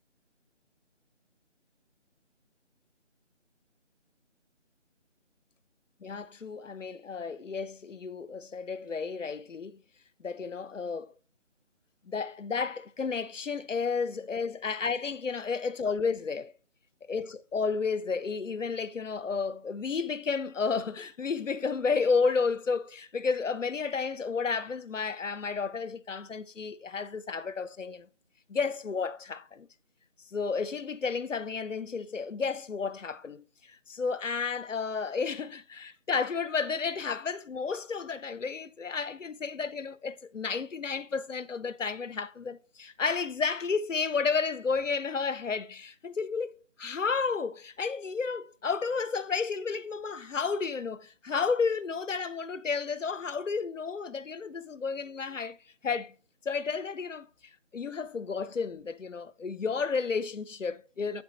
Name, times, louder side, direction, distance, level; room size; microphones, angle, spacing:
voice 1, 6.0-9.8 10.2-11.1 12.1-16.5 17.1-28.1 28.5-29.7 30.3-55.6 55.8-56.1 56.5-57.3 57.7-61.2, left 5 dB, 90° left, 0.6 m, -32 dB
8.1 x 4.4 x 4.1 m
figure-of-eight pair, 160°, 36 cm